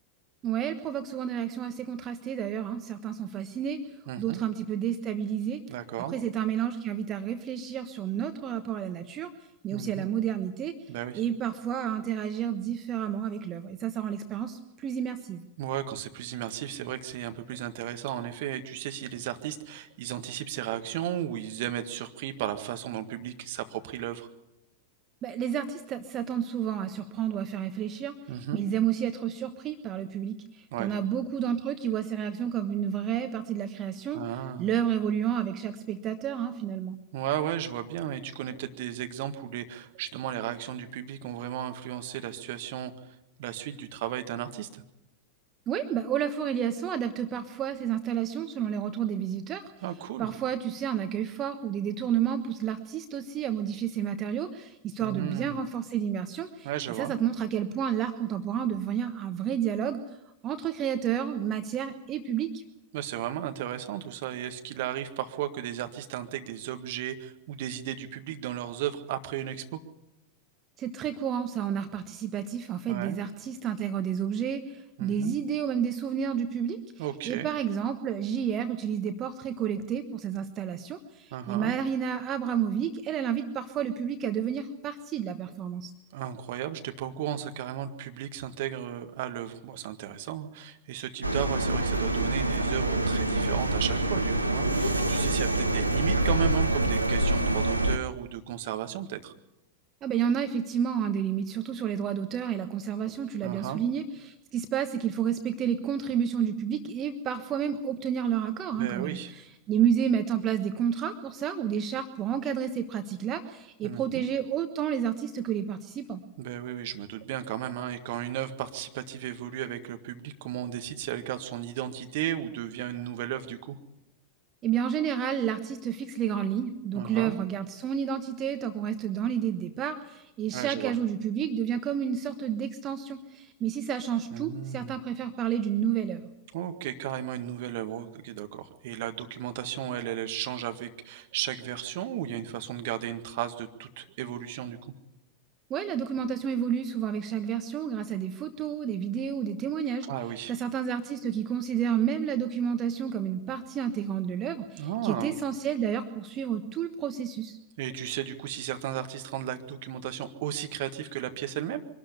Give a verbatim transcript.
Ouais, elle provoque souvent des réactions assez contrastées d'ailleurs, hein. Certains sont fascinés, d'autres Mhm. un petit peu déstabilisés. D'accord. Après, c'est un mélange qui invite à réfléchir sur notre rapport à la nature, mais aussi à la Mhm. modernité, Bah oui. et parfois à interagir différemment avec l'œuvre. Et ça, ça rend l'expérience plus immersive. Ouais, quand c'est plus immersif, c'est vrai que c'est un peu plus intéressant en effet. Et tu sais si les artistes, ils anticipent ces réactions ou ils aiment être surpris par la façon dont le public s'approprie l'œuvre? Bah, les artistes s'attendent souvent à surprendre ou à faire réfléchir, mais Mhm. ils aiment aussi être surpris par le public. Tu en Ouais. as beaucoup d'entre eux qui voient ces réactions comme une vraie partie de la création, Ah. l'œuvre évoluant avec chaque spectateur, hein, finalement. Ouais, ouais, je vois bien. Et tu connais peut-être des exemples où les, justement, les réactions du public ont vraiment influencé la situation, la suite du travail d'un artiste? Oui, bah, Olafur Eliasson adapte parfois ses installations selon les retours des visiteurs. Ah, cool. Parfois, tu sais, un accueil fort ou des détournements poussent l'artiste aussi à modifier ses matériaux, histoire de bien Hmm. renforcer l'immersion. Ouais, je Et ça, vois. ça te montre à quel point l'art contemporain devient un vrai dialogue entre créateurs, matière et public. Ouais, c'est vraiment intéressant tout ça. Et est-ce qu'il arrive parfois que des artistes intègrent des objets ou des idées du public dans leurs œuvres après une expo? C'est très courant ça en art participatif. En fait, Ouais. des artistes intègrent des objets, Mhm. des idées ou même des souvenirs du public. Et Ok. par exemple, J R utilise des portraits collectés pour ses installations. Et Uhum. Marina Abramovic, elle, elle invite parfois le public à devenir partie de la performance. Incroyable, j'étais pas au courant, ça carrément le public s'intègre, heu, à l'œuvre. Bon, c'est intéressant, hein, et ce type d'art, ouais, c'est vrai que ça doit donner des œuvres très différentes à chaque fois du coup, hein. Tu sais s'il y a peut-être des limites quand même, hein, comme des questions de droit d'auteur ou de conservation peut-être? Ah ben, il y en a effectivement hein, des limites, surtout sur les droits d'auteur et la conservation, tu l'as bien Mmh. souligné. Ce qui se passe, c'est qu'il faut respecter les contributions du public et parfois même obtenir leur accord hein, Beh, quand même. oui. Les musées mettent en place des contrats pour ça ou des chartes pour encadrer ces pratiques-là et Mmh. protéger autant les artistes que les participants. Beh, oui, oui, je me doute bien quand même, hein, et quand une œuvre participative évolue avec le public, comment on décide si elle garde son identité ou devient une nouvelle œuvre du coup? Eh bien, en général, l'artiste fixe les grandes lignes, donc Mmh. l'œuvre garde son identité tant qu'on reste dans l'idée de départ, et Ouais, je chaque vois. ajout du public devient comme une sorte d'extension. Mais si ça change tout, certains Mmh. préfèrent parler d'une nouvelle œuvre. OK, carrément une nouvelle œuvre. OK, d'accord, et la documentation, elle elle elle change avec chaque version ou il y a une façon de garder une trace de toute évolution du coup? Ouais, la documentation évolue souvent avec chaque version grâce à des photos, des vidéos ou des témoignages. Ah oui. T'as certains artistes qui considèrent même la documentation comme une partie intégrante de l'œuvre, qui est Ah! essentielle d'ailleurs pour suivre tout le processus. Et tu sais du coup si certains artistes rendent la documentation aussi créative que la pièce elle-même?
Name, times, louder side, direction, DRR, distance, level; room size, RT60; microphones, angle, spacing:
voice 1, 0.4-5.6 6.1-9.3 9.6-10.7 11.1-15.4 25.2-28.1 28.5-34.2 34.6-37.0 45.7-49.7 50.2-56.7 57.0-60.0 60.4-62.6 70.8-85.9 100.0-109.2 109.7-116.2 124.6-136.3 145.7-150.1 150.5-157.6, right 9 dB, 30° right, 8 dB, 1.3 m, -30 dB
voice 2, 4.1-4.4 5.7-6.1 9.7-10.1 10.9-11.2 15.6-24.3 28.3-28.6 30.7-30.9 34.1-34.7 37.1-42.9 43.4-44.8 49.8-50.3 55.0-55.6 56.6-57.2 62.9-69.8 72.9-73.2 75.0-75.4 77.0-77.5 81.3-81.8 86.1-99.3 103.4-103.8 108.7-109.3 113.8-114.3 116.4-123.8 126.9-127.3 130.5-130.9 134.3-134.9 136.5-144.8 150.1-150.5 154.8-155.3 157.8-161.8, right 11 dB, 50° right, 6 dB, 1.8 m, -34 dB
sound 1, 91.2-98.0, right 1 dB, 85° right, 1.1 m, -26 dB
24.0 x 12.5 x 9.8 m, 0.90 s
figure-of-eight pair, 90°, 0 cm